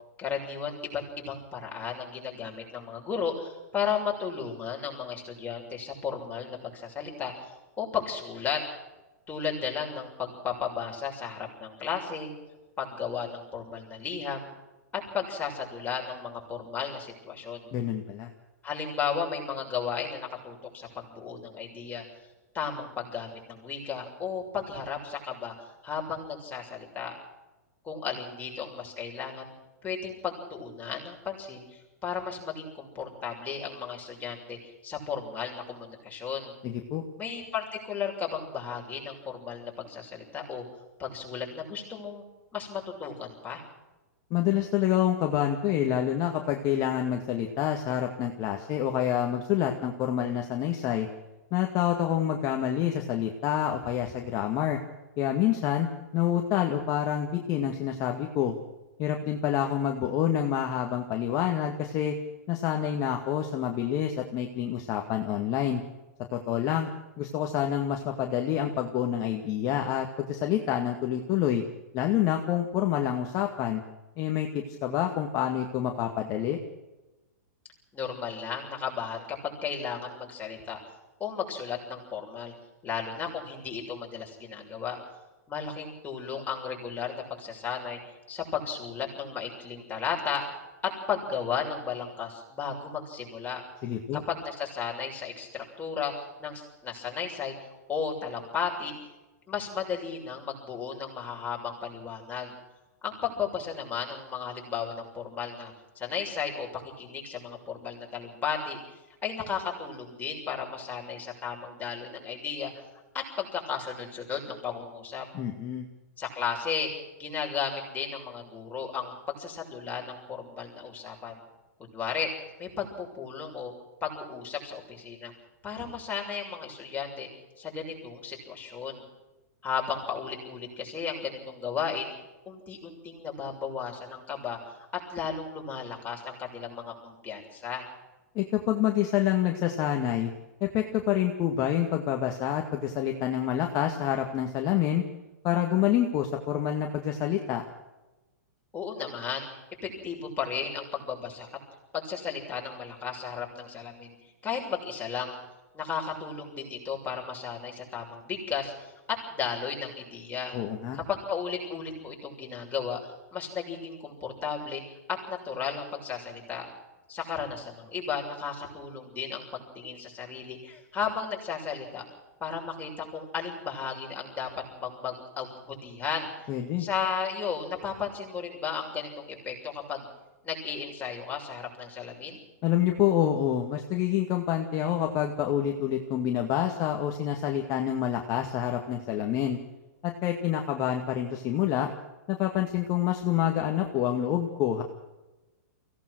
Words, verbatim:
Karaniwan iba't ibang paraan ang ginagamit ng mga guro para matulungan ang mga estudyante sa formal na pagsasalita o pagsulat, tulad na lang ng pagpapabasa sa harap ng klase, paggawa ng formal na liham, at pagsasadula ng mga formal na sitwasyon. Ganun pala. Halimbawa, may mga gawain na nakatutok sa pagbuo ng idea, tamang paggamit ng wika, o pagharap sa kaba habang nagsasalita. Kung alin dito ang mas kailangan, pwedeng pagtuunan ng pansin para mas maging komportable ang mga estudyante sa formal na komunikasyon. Sige po. May partikular ka bang bahagi ng formal na pagsasalita o pagsulat na gusto mong mas matutukan pa? Madalas talaga akong kabahan ko eh, lalo na kapag kailangan magsalita sa harap ng klase o kaya magsulat ng formal na sanaysay. Natatakot akong magkamali sa salita o kaya sa grammar. Kaya minsan, nauutal o parang bitin ang sinasabi ko. Hirap din pala akong magbuo ng mahabang paliwanag kasi nasanay na ako sa mabilis at maikling usapan online. Sa totoo lang, gusto ko sanang mas mapadali ang pagbuo ng idea at pagsasalita ng tuloy-tuloy, lalo na kung formal ang usapan. Eh, may tips ka ba kung paano ito mapapadali? Normal lang nakabahan kapag kailangan magsalita o magsulat ng formal, lalo na kung hindi ito madalas ginagawa. Malaking tulong ang regular na pagsasanay sa pagsulat ng maikling talata at paggawa ng balangkas bago magsimula. Sige po. Kapag nasasanay sa ekstruktura ng s- nasanaysay o talampati, mas madali nang magbuo ng mahahabang paliwanag. Ang pagbabasa naman ng mga halimbawa ng formal na sanaysay o pakikinig sa mga formal na talumpati ay nakakatulong din para masanay sa tamang daloy ng idea at pagkakasunod-sunod ng pangungusap. Mm. Sa klase, ginagamit din ng mga guro ang pagsasadula ng formal na usapan. Kunwari, may pagpupulong o pag-uusap sa opisina para masanay ang mga estudyante sa ganitong sitwasyon. Habang paulit-ulit kasi ang ganitong gawain, unti-unting nababawasan ang kaba at lalong lumalakas ang kanilang mga kumpiyansa. Eh kapag mag-isa lang nagsasanay, epekto pa rin po ba yung pagbabasa at pagsasalita ng malakas sa harap ng salamin para gumaling po sa formal na pagsasalita? Oo naman, epektibo pa rin ang pagbabasa at pagsasalita ng malakas sa harap ng salamin. Kahit mag-isa lang, nakakatulong din ito para masanay sa tamang bigkas at daloy ng ideya. Oo nga. Kapag paulit-ulit mo itong ginagawa, mas nagiging komportable at natural ang pagsasalita. Sa karanasan ng iba, nakakatulong din ang pagtingin sa sarili habang nagsasalita para makita kung aling bahagi na ang dapat bang bag-abudihan. Pwede. Sa iyo, napapansin mo rin ba ang ganitong epekto kapag nag-iensayo ka sa harap ng salamin? Alam niyo po, oo. Mas nagiging kampante ako kapag paulit-ulit kong binabasa o sinasalita ng malakas sa harap ng salamin. At kahit kinakabahan pa rin sa simula, napapansin kong mas gumagaan na po ang loob ko.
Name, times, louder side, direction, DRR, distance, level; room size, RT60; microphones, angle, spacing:
voice 1, 0.2-8.6 9.3-12.3 12.8-14.5 14.9-17.7 18.6-22.0 22.5-27.1 27.8-29.5 29.8-36.5 37.2-40.6 41.0-42.2 42.5-43.6 77.9-80.8 81.2-82.5 82.8-85.0 85.5-90.4 90.8-93.6 94.3-96.1 96.4-97.5 97.9-98.9 99.5-102.6 103.0-108.8 109.2-112.8 113.1-115.2 116.2-116.9 117.2-121.4 121.8-122.3 122.6-123.7 124.0-125.3 125.6-127.3 127.6-129.0 129.6-132.1 132.4-137.9 148.7-151.5 151.9-155.4 155.7-160.5 160.9-163.0 163.3-164.8 165.1-166.7 167.1-172.0 172.4-180.0 180.4-182.4, left 7 dB, 20° left, -1 dB, 6.8 m, -34 dB
voice 2, 17.7-18.3 36.6-37.0 44.3-51.1 51.5-54.8 55.2-58.5 59.0-62.2 62.5-65.8 66.3-66.9 67.2-71.6 71.9-73.8 74.2-76.6 93.8-94.2 115.3-115.9 138.4-140.3 140.6-145.1 145.4-147.6 160.5-161.0 176.5-176.9 182.6-189.6 190.0-191.9 192.3-194.8, left 11 dB, 40° left, 3 dB, 2.0 m, -27 dB
24.0 x 17.0 x 6.4 m, 1.1 s
hypercardioid pair, 120°, 9 cm